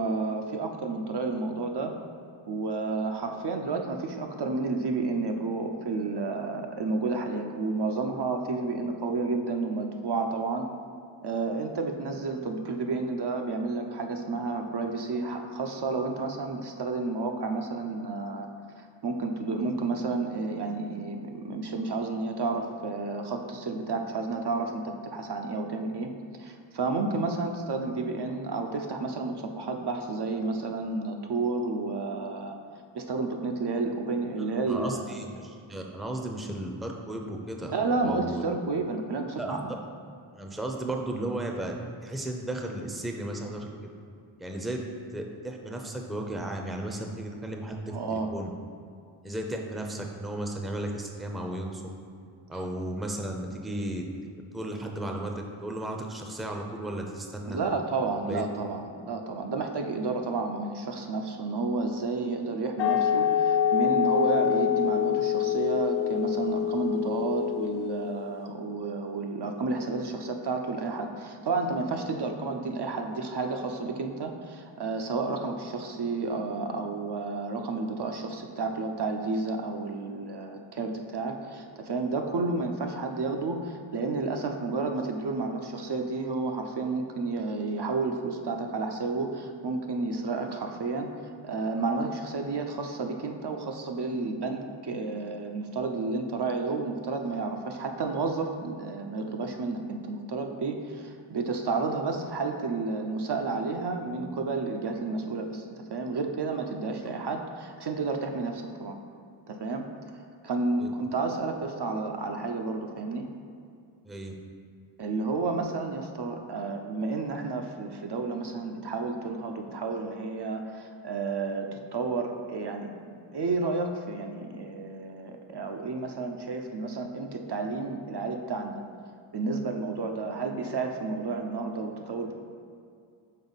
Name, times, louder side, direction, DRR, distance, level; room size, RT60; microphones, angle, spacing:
voice 1, 0.0-1.9 2.5-10.7 11.2-18.5 18.8-26.1 26.4-32.6 32.9-35.1 37.6-39.7 47.9-48.3 57.5-91.1 91.4-109.0 109.5-109.9 110.4-113.3 115.0-122.9 123.3-128.8 129.3-132.3, right 3 dB, 55° right, 3 dB, 0.5 m, -31 dB
voice 2, 34.7-37.7 38.0-38.4 39.4-39.6 40.3-41.7 42.0-43.9 44.4-44.8 45.1-48.5 49.2-51.8 52.5-54.0 54.5-57.6 58.3-58.4 110.8-110.9 114.1-114.3, right 1 dB, ahead, 2 dB, 0.5 m, -34 dB
sound 1, 62.8-68.2, left 9 dB, 65° left, 0.8 m, -26 dB
5.5 x 4.3 x 4.0 m, 2.3 s
wide cardioid pair, 60°, 49 cm